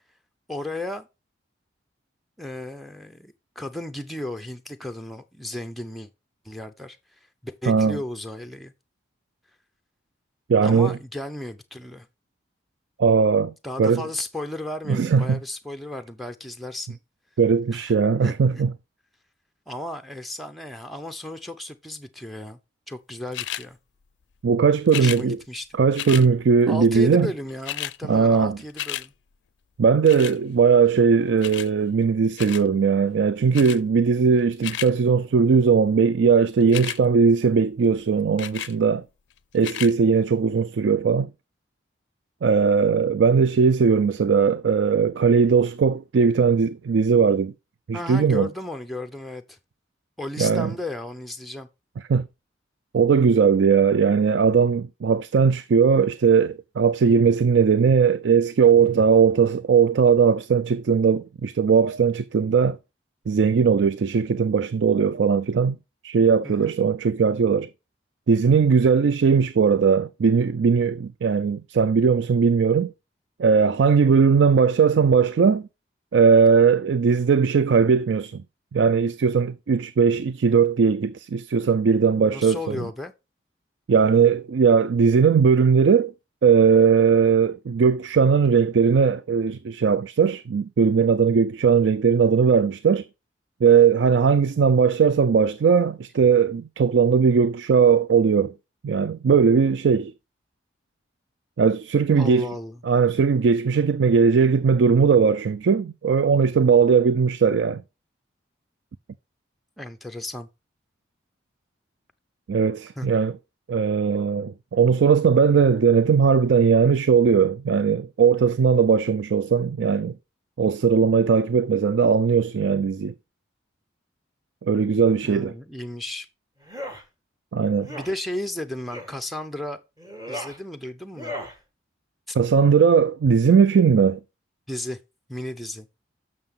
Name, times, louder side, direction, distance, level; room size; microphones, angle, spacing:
voice 1, 0.5-1.1 2.4-6.1 6.4-8.7 10.6-12.1 13.6-17.0 17.7-17.9 18.2-18.3 19.7-22.6 22.9-23.8 24.9-25.7 26.7-29.1 47.9-49.6 50.2-51.7 66.4-66.8 82.2-83.1 102.1-102.8 109.8-110.5 113.0-113.1 125.2-126.3 127.8-129.8 130.3-131.3 132.3-132.4 134.7-135.0 135.3-135.9, left 1 dB, ahead, 0.5 m, -34 dB
voice 2, 7.7-8.0 10.5-11.0 13.0-13.5 13.8-14.0 14.9-15.4 17.4-18.7 24.4-25.4 25.8-27.3 28.0-28.6 29.8-39.0 39.5-41.3 42.4-47.5 47.9-48.5 50.4-50.7 52.1-52.3 52.9-62.8 63.3-65.8 66.0-67.7 68.3-72.9 73.4-75.6 76.1-78.4 78.7-82.8 83.9-86.1 86.4-93.0 93.6-98.5 98.8-100.1 101.6-102.5 102.8-107.8 112.5-113.4 113.7-120.1 120.6-123.1 124.6-125.5 127.5-127.9 132.4-134.2, right 6 dB, 70° right, 0.4 m, -19 dB
sound 1, 23.3-23.7 24.9-25.2 25.9-26.3 27.2-27.3 27.5-28.0 28.3-29.1 30.1-30.4 31.4-31.7 32.4-32.7 33.5-33.8 34.4-34.9 36.6-37.0 38.4-38.7 39.6-39.9 40.6-40.7, left 12 dB, 75° left, 0.4 m, -32 dB
sound 2, 126.6-127.0 127.8-128.1 128.9-129.2 130.0-130.6 131.1-131.6, equal, 20° right, 1.4 m, -36 dB
7.3 x 6.5 x 3.6 m
head